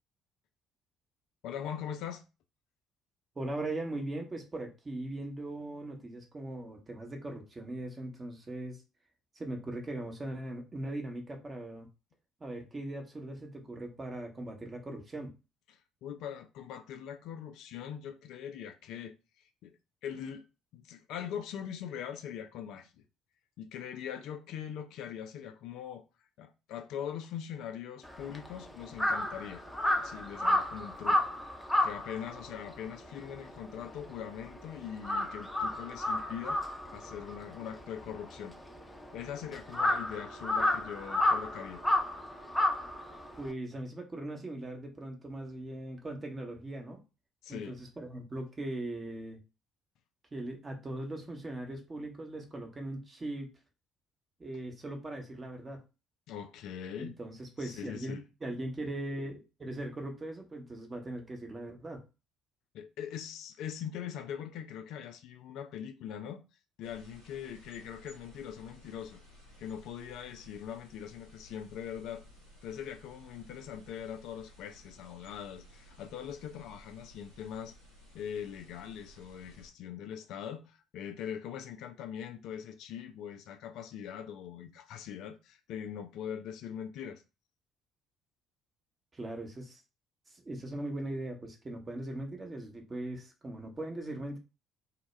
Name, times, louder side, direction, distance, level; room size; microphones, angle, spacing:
voice 1, 1.4-2.2 15.7-19.1 19.6-19.7 20.0-20.4 20.7-23.0 23.6-26.0 26.4-29.6 29.9-31.3 31.8-36.6 36.9-38.6 39.1-41.8 47.4-47.8 56.3-57.2 57.6-58.2 62.7-66.4 66.8-69.2 69.6-72.2 72.6-77.7 78.1-87.2, left 9 dB, 60° left, 0.3 m, -42 dB
voice 2, 3.4-8.8 9.4-11.9 12.4-15.3 43.4-47.0 47.5-49.4 50.3-53.5 54.4-55.8 57.0-62.0 89.1-89.8 90.4-94.4, right 1 dB, 25° right, 0.8 m, -39 dB
Crow, 28.0-34.6 34.9-43.5, left 1 dB, 5° left, 0.5 m, -31 dB
sound 1, 66.8-79.7, right 1 dB, 90° right, 0.9 m, -57 dB
2.1 x 2.1 x 3.1 m
figure-of-eight pair, 50°, 0 cm